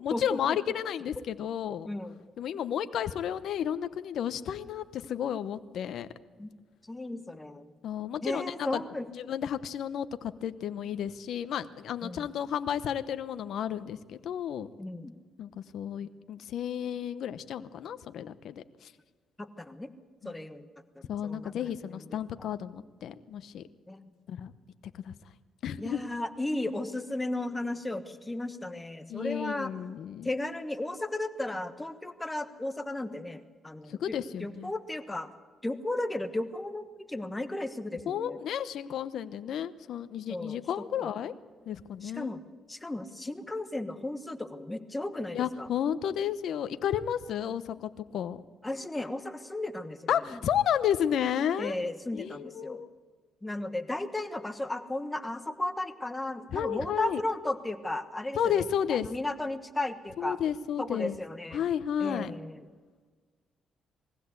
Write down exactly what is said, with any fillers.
もちろん回りきれないんですけど、うん、でも今もう一回それをねいろんな国で推したいなってすごい思って。いいそれ。もちろんね、なんか自分で白紙のノート買ってってもいいですし、まあ、あのちゃんと販売されてるものもあるんですけど、うん、なんかそうせんえんぐらいしちゃうのかな、それだけで。あったらね、それよりあったら。そう、なんかぜひそのスタンプカード持って、もしあったら行ってください。いやー、いいおすすめのお話を聞きましたね。それは手軽に、大阪だったら、東京から大阪なんてね、あのすぐですよね。旅行っていうか、旅行だけど旅行の雰囲気もないくらいすぐですよね。ね、新幹線でね、にじかんくらいですかね。しかも、しかも新幹線の本数とかもめっちゃ多くないですか？いや、本当ですよ。行かれます？大阪とか。私ね、大阪住んでたんですよ、ね。あ、そうなんですね。えー、住んでたんですよ。なので、大体の場所、あ、こんな、あそこあたりかな、モーターフロントっていうか、あれですよね。そうです、そうです。港に近いっていうか、とこですよね。はいはい。えー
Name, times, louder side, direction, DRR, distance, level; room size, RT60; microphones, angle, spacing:
voice 1, 0.0-1.9 2.4-6.1 7.8-8.8 9.1-14.7 15.4-18.9 20.2-20.4 21.1-23.6 24.3-24.5 24.9-25.1 25.6-26.0 29.1-30.3 33.9-34.7 38.1-41.3 41.7-42.3 45.3-48.4 50.1-51.7 52.1-52.9 56.5-57.2 58.3-59.1 60.2-61.2 61.5-62.3, left 9 dB, 70° left, 11 dB, 0.9 m, -32 dB
voice 2, 6.9-7.7 8.2-9.1 12.0-12.3 14.8-15.1 19.4-19.9 20.2-20.7 21.2-22.0 22.4-22.5 23.9-24.1 25.8-29.7 30.2-34.0 34.4-35.3 35.6-36.8 37.1-38.4 40.3-40.6 41.0-41.1 42.0-42.4 42.7-45.7 48.6-50.0 50.3-50.4 51.6-52.8 53.4-58.4 58.9-60.4 60.8-61.6 62.0-62.6, left 2 dB, 15° left, 10 dB, 1.3 m, -35 dB
21.5 x 16.0 x 8.1 m, 1.5 s
cardioid pair, 90°, 0 cm